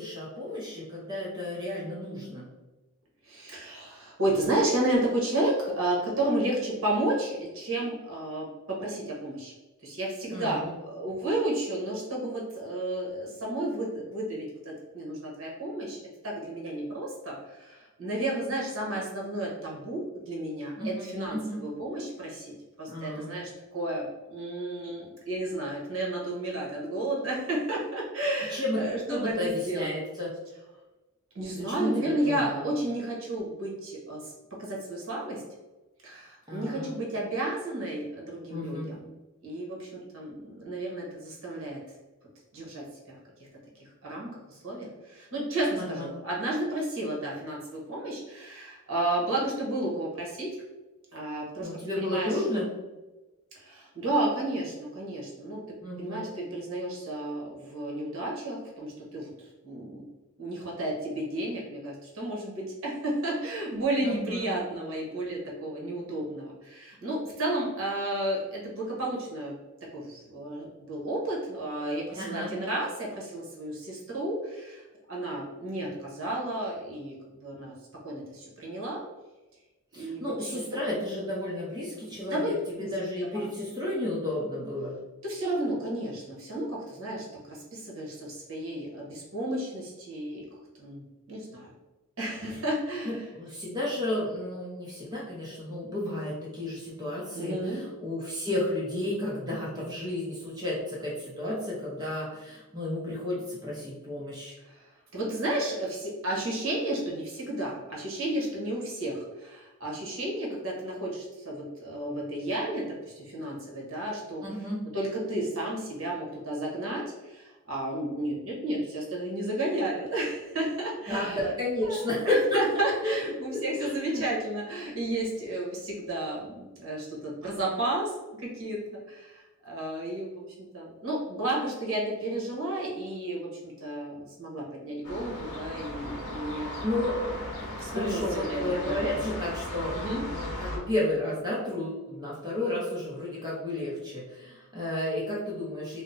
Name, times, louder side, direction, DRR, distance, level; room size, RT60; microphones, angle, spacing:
voice 1, 0.0-2.5 10.3-10.7 20.8-21.6 22.9-23.3 28.5-28.8 29.1-30.3 31.6-32.6 36.5-36.9 38.5-38.9 45.8-46.1 51.6-52.7 55.8-56.2 64.0-64.5 72.2-72.5 79.9-85.0 93.0-104.5 114.4-114.8 121.1-122.6 123.0-123.2 123.5-124.2 136.8-137.3 137.6-140.0 140.3-146.0, left 1 dB, 20° right, -5 dB, 0.6 m, -32 dB
voice 2, 3.3-8.5 8.8-9.5 9.8-16.0 16.2-22.5 22.8-29.9 31.3-34.3 34.6-35.4 36.0-39.0 39.4-41.8 42.5-43.2 43.8-50.6 51.1-51.7 51.9-52.4 53.5-55.6 56.0-60.0 60.4-69.5 69.9-77.1 77.4-77.7 78.0-79.0 79.9-80.6 82.1-82.9 83.3-83.5 85.2-90.4 90.8-91.7 92.2-93.2 97.3-97.8 104.6-104.8 105.1-114.4 114.9-121.4 121.8-136.7 137.8-139.2 139.9-140.2, right 1 dB, 60° right, -3 dB, 1.0 m, -32 dB
sound 1, 135.0-140.8, left 1 dB, 85° left, 0.9 m, -37 dB
2.7 x 2.1 x 3.9 m, 1.1 s
head